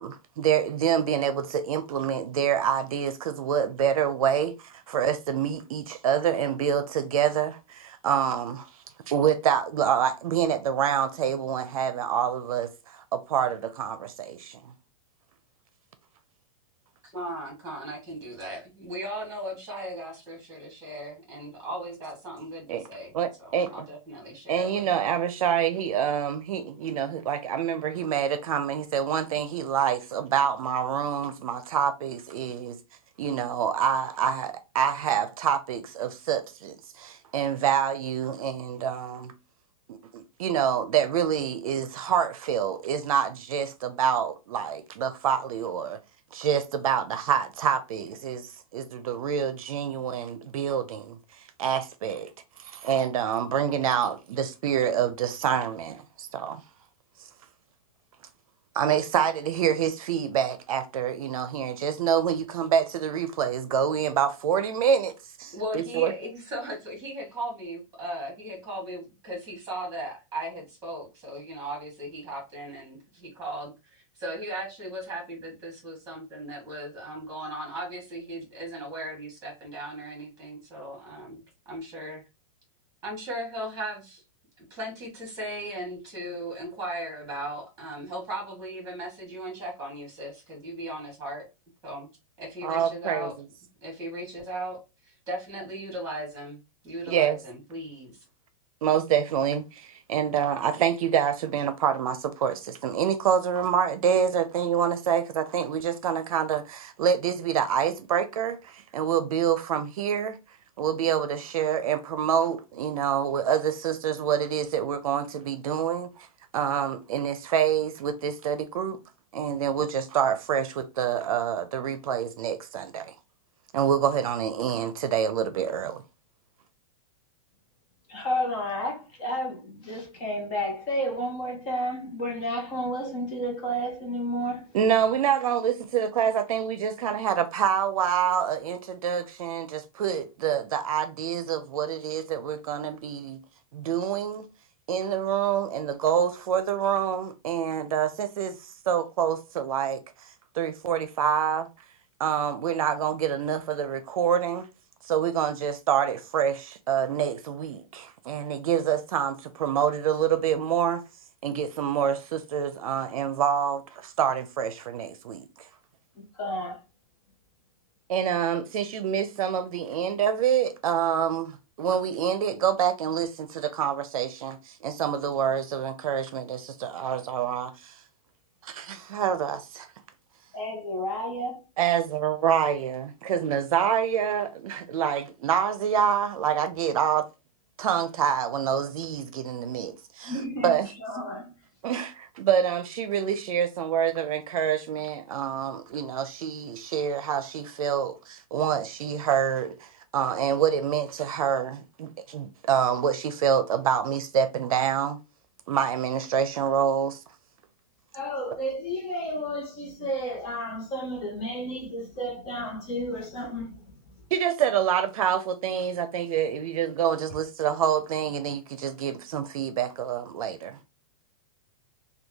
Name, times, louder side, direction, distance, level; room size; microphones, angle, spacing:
voice 1, 0.0-8.7 9.1-14.6 22.7-22.8 23.1-23.7 24.5-32.8 33.2-39.3 39.9-46.0 46.3-51.2 51.6-52.3 52.7-56.6 58.7-65.1 65.4-66.1 92.6-93.3 97.1-97.4 98.8-110.4 110.8-116.1 116.5-119.0 119.3-123.1 123.7-126.0 134.7-143.4 143.7-144.5 144.9-148.6 148.9-150.0 150.5-151.7 152.2-154.7 155.0-161.0 161.4-165.5 168.1-177.9 178.6-179.9 181.8-187.3 187.8-190.9 191.8-199.9 200.1-205.2 205.7-207.2 214.3-220.8, right 9 dB, 75° right, 0.5 m, -26 dB
voice 2, 17.0-25.0 65.5-82.2 83.0-84.2 84.6-91.5 91.8-92.1 92.4-93.3 93.8-98.2, right 1 dB, 20° right, 1.8 m, -37 dB
voice 3, 128.1-134.8 166.2-166.8 180.5-181.6 190.2-191.5 208.1-213.9, equal, 30° left, 0.8 m, -31 dB
3.4 x 2.3 x 3.0 m
supercardioid pair, 165°, 18 cm